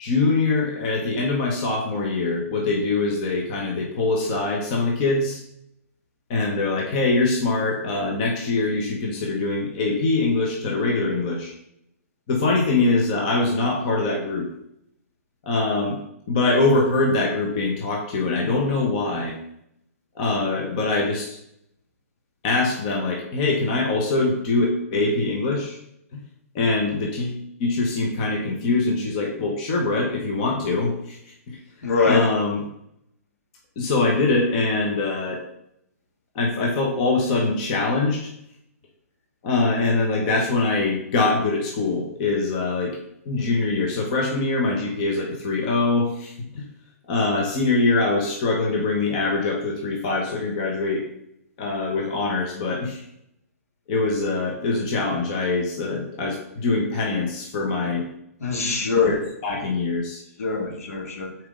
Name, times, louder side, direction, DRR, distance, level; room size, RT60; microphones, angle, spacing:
voice 1, 0.0-5.4 6.3-11.5 12.3-14.5 15.4-16.0 16.3-19.4 20.1-21.4 22.4-25.8 26.5-31.2 31.5-31.6 32.0-32.6 33.8-35.4 36.3-38.3 39.4-43.0 43.3-46.6 47.1-51.0 51.6-53.0 53.9-58.0 59.0-60.2, left 3 dB, 30° left, -1 dB, 1.0 m, -23 dB
voice 2, 31.8-32.3 58.4-59.2 60.4-61.3, left 4 dB, 65° left, 2 dB, 1.7 m, -23 dB
5.9 x 4.4 x 4.9 m, 0.77 s
hypercardioid pair, 170°, 8 cm